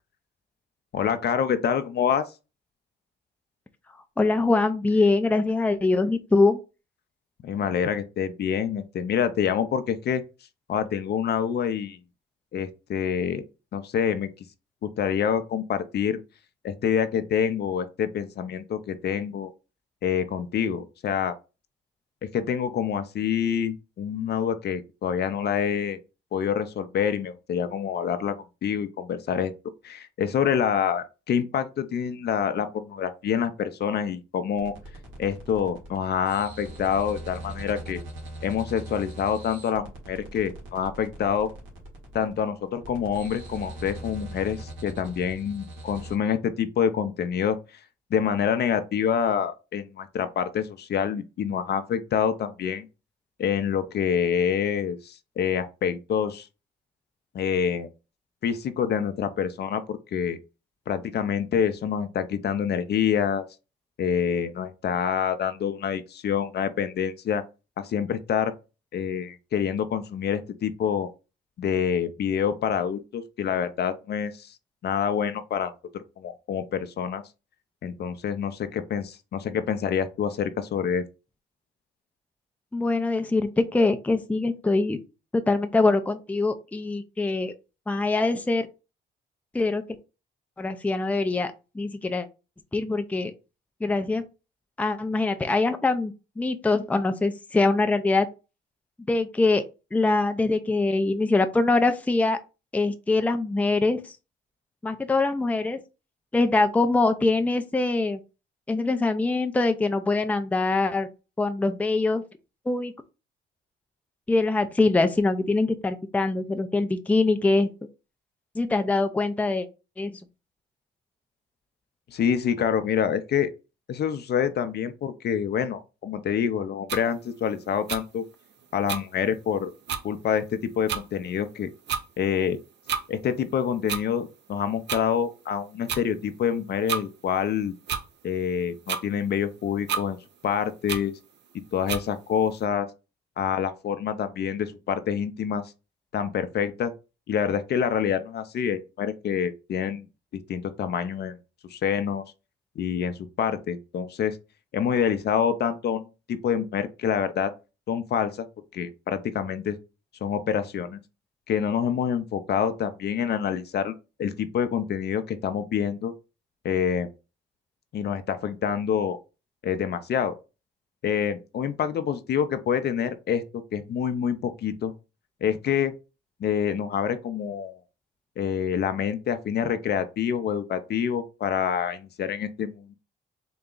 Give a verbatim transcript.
Hola, Caro, ¿qué tal? ¿Cómo vas? Hola Juan, bien, gracias a Dios. ¿Y tú? Ay, me alegra que estés bien. Este, mira, te llamo porque es que ah, tengo una duda y este, no sé, me quis- gustaría compartir esta idea que tengo, este pensamiento que tengo eh, contigo. O sea, es que tengo como así una duda que todavía no la he podido resolver y me gustaría como hablarla contigo y conversar esto. Es sobre la, qué impacto tiene la, la pornografía en las personas y cómo esto nos ha afectado de tal manera que hemos sexualizado tanto a las mujeres que nos ha afectado tanto a nosotros como hombres, como a ustedes como mujeres que también consumen este tipo de contenido de manera negativa en nuestra parte social y nos ha afectado también en lo que es eh, aspectos eh, físicos de nuestra persona porque prácticamente eso nos está quitando energías, eh, nos está dando una adicción, una dependencia a siempre estar eh, queriendo consumir este tipo de video para adultos que la verdad no es nada bueno para nosotros como, como personas. Entonces, no sé qué pens- no sé qué pensarías tú acerca sobre esto. Bueno, decirte que, que sí, que estoy totalmente de acuerdo contigo y que más allá de ser, considero que la pornografía no debería ni siquiera existir porque gracias a, imagínate, hay hasta mitos, o no sé si sea una realidad, de que la, desde que inició la pornografía es que las mujeres, más que todas las mujeres, les da como, tienen ese, ese pensamiento de que no pueden andar con los vellos públicos y de las axilas, sino que tienen que estar quitándoselos, que el bikini, que esto. Si te has dado cuenta de eso. Sí, sí, claro, mira, es que eso sucede también porque, bueno, como te digo, los hombres han sexualizado tanto a las mujeres por culpa de este tipo de contenidos que eh, este tipo de contenido nos ha mostrado a un estereotipo de mujeres el cual eh, no tienen vellos públicos en sus partes y todas esas cosas, a la forma también de sus partes íntimas tan perfectas. Y la verdad es que la realidad no es así. Hay mujeres que tienen distintos tamaños en sus senos y en sus partes. Entonces, hemos idealizado tanto a un tipo de mujer que la verdad son falsas porque prácticamente son operaciones, que no nos hemos enfocado también en analizar el tipo de contenido que estamos viendo eh, y nos está afectando eh, demasiado. Eh, un impacto positivo que puede tener esto, que es muy, muy poquito, es que eh, nos abre como eh, la mente a fines recreativos o educativos para iniciar en este mundo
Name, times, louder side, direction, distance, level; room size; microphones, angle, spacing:
voice 1, 0.9-2.3 7.4-10.2 10.7-12.0 12.5-13.4 13.7-14.3 14.8-16.2 16.6-19.5 20.0-21.3 22.3-26.0 26.3-28.3 28.6-29.5 29.8-34.7 35.2-38.0 38.4-41.5 42.1-47.6 48.1-52.9 53.4-56.5 57.3-57.9 58.4-60.4 60.9-63.4 64.0-67.4 67.8-68.5 68.9-71.1 71.6-74.5 74.8-75.7 76.2-77.2 77.8-81.0 122.1-123.5 123.9-128.2 128.7-129.7 130.0-131.7 132.2-132.6 133.1-137.7 138.2-141.1 141.7-142.9 143.4-145.6 146.1-146.9 147.3-150.1 150.3-151.4 151.7-152.2 152.8-154.4 154.7-157.5 157.9-158.3 158.7-159.8 160.2-161.0 161.5-163.9 164.2-166.1 166.6-167.1 167.9-169.2 169.6-170.3 171.0-174.9 175.4-175.9 176.4-177.8 178.4-182.9, left 8 dB, 55° left, 0.6 m, -27 dB
voice 2, 4.2-6.6 82.7-85.0 85.3-87.5 87.9-88.7 89.5-89.8 90.6-92.3 92.7-93.3 93.8-94.2 94.8-98.3 99.1-99.6 99.9-102.4 102.7-104.1 104.8-105.8 106.3-108.2 108.7-111.1 111.4-112.2 112.7-112.9 114.3-117.7 118.5-119.7 120.0-120.2, left 3 dB, 5° left, 0.4 m, -23 dB
sound 1, 34.6-46.1, right 1 dB, 80° right, 1.5 m, -41 dB
sound 2, 126.9-127.0 127.9-128.0 128.9-129.0 129.5-129.6 129.9-130.0 130.9-131.0 131.9-132.0 132.9-133.0 133.9-134.0 134.9-135.0 135.9-136.0 136.9-137.0 137.9-138.1 138.9-139.0 139.9-140.0 140.9-141.0 141.9-142.0, right 7 dB, 60° right, 0.6 m, -29 dB
3.9 x 2.3 x 3.7 m
cardioid pair, 90°, 20 cm